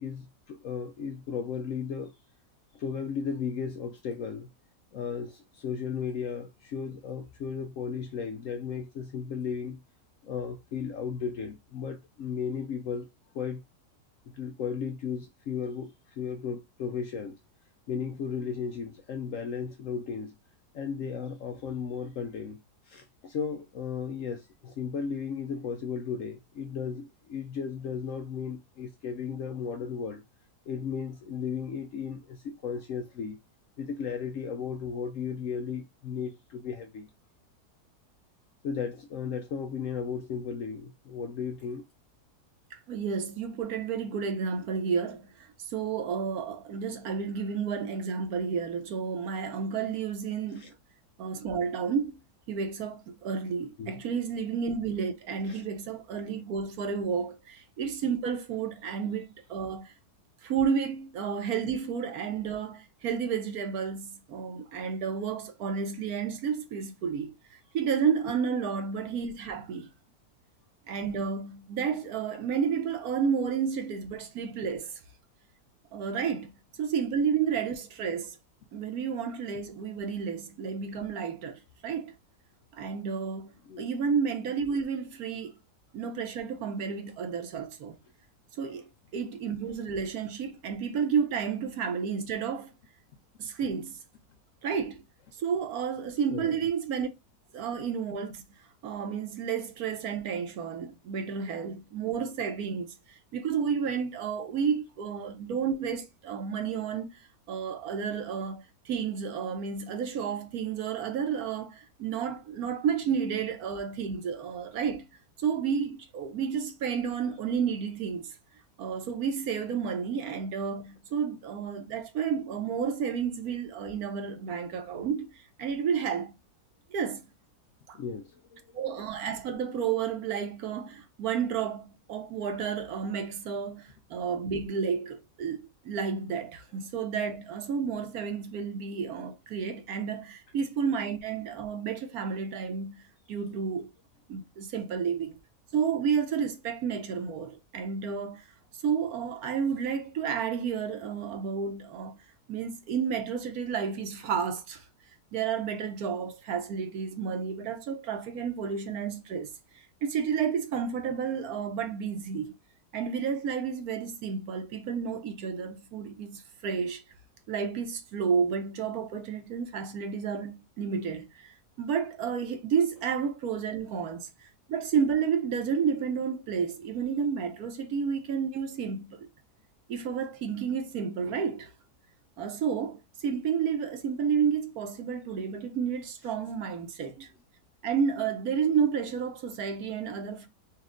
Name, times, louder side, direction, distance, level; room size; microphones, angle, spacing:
voice 1, 0.0-2.1 2.7-4.5 4.9-9.8 10.2-13.1 13.3-13.6 14.3-17.4 17.9-20.4 20.7-30.2 30.7-33.4 33.8-37.1 38.6-41.8 50.6-50.7 53.8-54.0 55.5-55.6 83.7-83.9 96.3-96.6 127.9-128.6, left 6 dB, 70° left, 0.8 m, -35 dB
voice 2, 42.7-50.7 51.2-52.2 52.5-59.9 60.4-67.3 67.7-69.9 70.9-74.9 75.9-76.5 76.8-78.4 78.7-82.1 82.7-85.6 85.9-88.0 88.6-92.7 93.4-94.0 94.6-95.0 95.4-97.1 97.5-98.4 98.8-102.9 103.3-107.1 107.5-115.1 115.4-118.3 118.8-125.3 125.6-126.4 126.9-127.2 127.9-128.0 128.7-135.6 135.8-143.9 144.3-145.3 145.7-148.4 148.8-152.2 152.5-154.8 155.3-159.5 160.0-162.5 162.9-167.0 167.5-179.3 179.9-181.7 182.4-187.3 187.8-190.5, right 6 dB, 70° right, 1.2 m, -31 dB
4.1 x 2.5 x 3.7 m
omnidirectional pair, 1.8 m